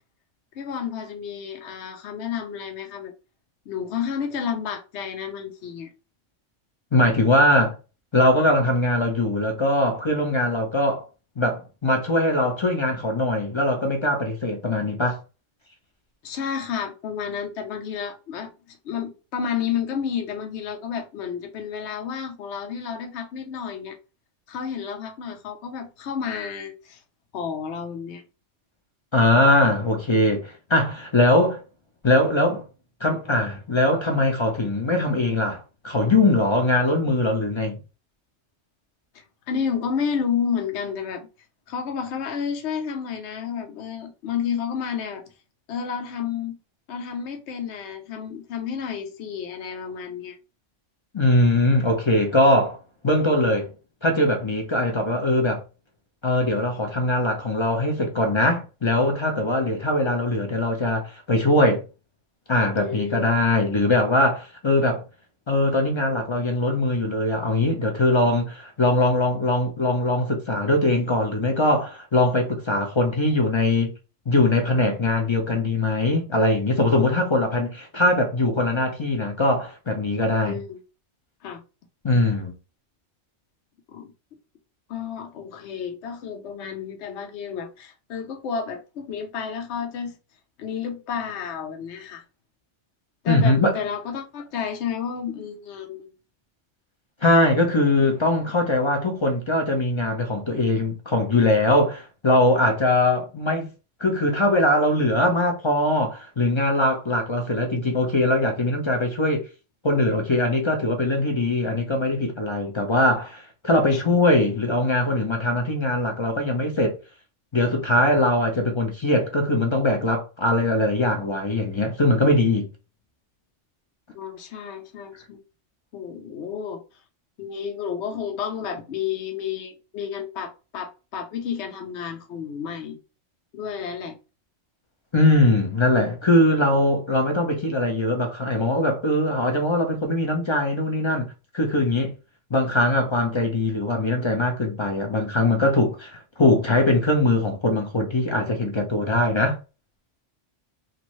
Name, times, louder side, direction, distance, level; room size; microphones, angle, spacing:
voice 1, 0.5-3.1 3.7-5.9 16.2-24.0 24.5-27.0 27.3-28.2 39.1-41.3 41.7-45.2 45.7-46.6 46.9-50.4 62.8-63.3 80.4-80.8 81.4-81.6 83.9-84.1 84.9-90.1 90.6-92.2 93.2-96.0 124.1-125.4 125.9-126.8 127.4-133.0 133.5-134.2, left 7 dB, 70° left, 1.0 m, -31 dB
voice 2, 6.9-7.8 8.1-11.0 11.4-15.2 29.1-31.6 32.0-32.6 33.0-37.8 51.1-52.8 53.0-53.7 54.0-55.6 56.2-61.8 62.5-65.0 65.5-73.9 74.3-80.6 82.0-82.5 93.3-93.8 97.2-103.7 104.0-109.5 109.8-117.0 117.5-122.7 135.1-141.3 141.5-142.1 142.5-149.6, left 1 dB, 40° left, 0.4 m, -21 dB
2.6 x 2.6 x 3.0 m
omnidirectional pair, 1.2 m